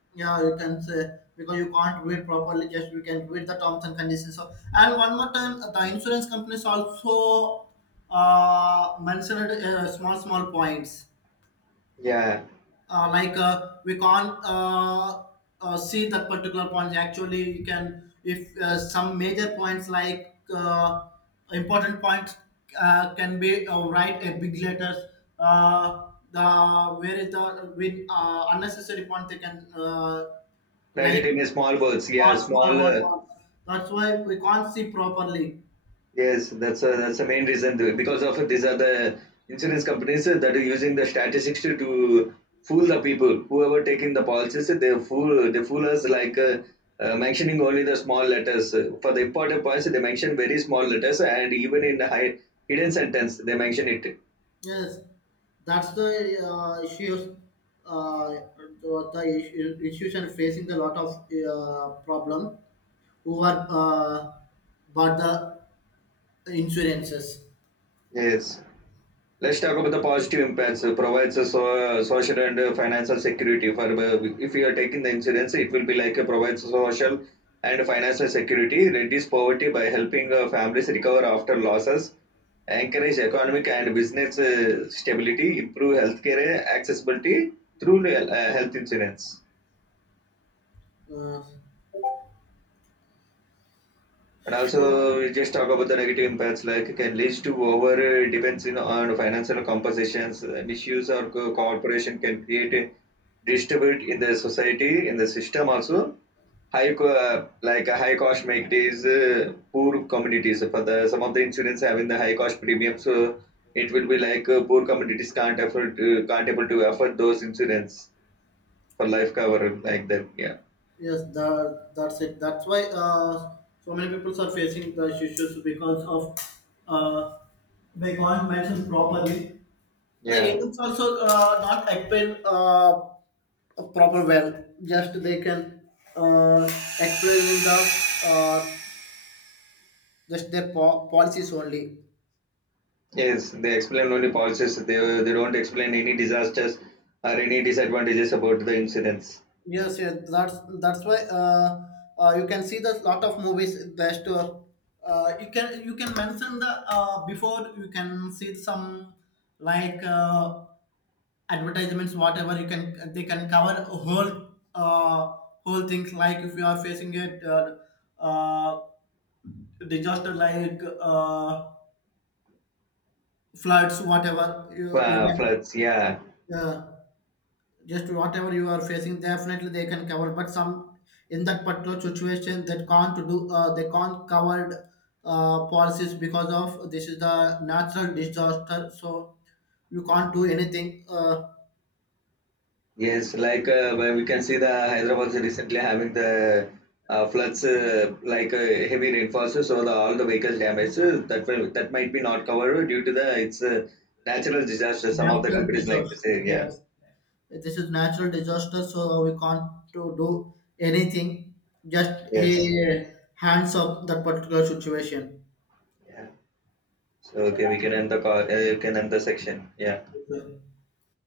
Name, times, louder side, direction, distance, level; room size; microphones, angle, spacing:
voice 1, 0.2-7.6 8.1-11.0 12.9-15.3 15.6-21.1 21.5-22.4 22.7-25.1 25.4-30.4 31.0-31.3 32.2-33.2 33.7-35.6 54.6-55.1 55.7-57.4 57.9-62.6 63.3-64.4 64.9-65.6 66.5-67.4 91.1-91.6 91.9-92.2 94.7-95.0 101.6-101.8 121.0-123.6 123.9-126.5 126.9-127.4 127.9-129.6 130.3-133.2 133.8-138.8 140.3-142.0 149.7-154.6 155.0-159.0 159.6-160.7 161.5-167.8 168.2-168.9 169.4-171.8 173.6-175.5 176.5-177.0 177.8-180.9 181.3-184.8 185.2-189.3 189.9-191.5 205.1-206.7 207.5-210.5 210.8-211.5 211.8-215.4 217.5-217.7 220.1-220.7, left 3 dB, 65° left, 0.5 m, -25 dB
voice 2, 12.0-12.4 31.0-33.0 36.2-42.3 42.7-46.6 47.0-52.3 52.7-54.1 68.1-68.6 69.4-77.2 77.6-82.1 82.7-87.5 87.8-89.4 94.5-102.8 103.4-106.1 106.7-113.3 113.7-118.0 119.0-120.5 130.2-130.6 143.1-146.9 147.2-149.4 174.9-176.2 193.0-196.7 197.1-203.8 204.3-206.7 212.3-212.7 216.1-216.3 217.3-220.0, equal, 20° right, 0.6 m, -23 dB
sound 1, 136.6-139.3, right 5 dB, 75° right, 0.6 m, -27 dB
2.2 x 2.0 x 3.2 m
head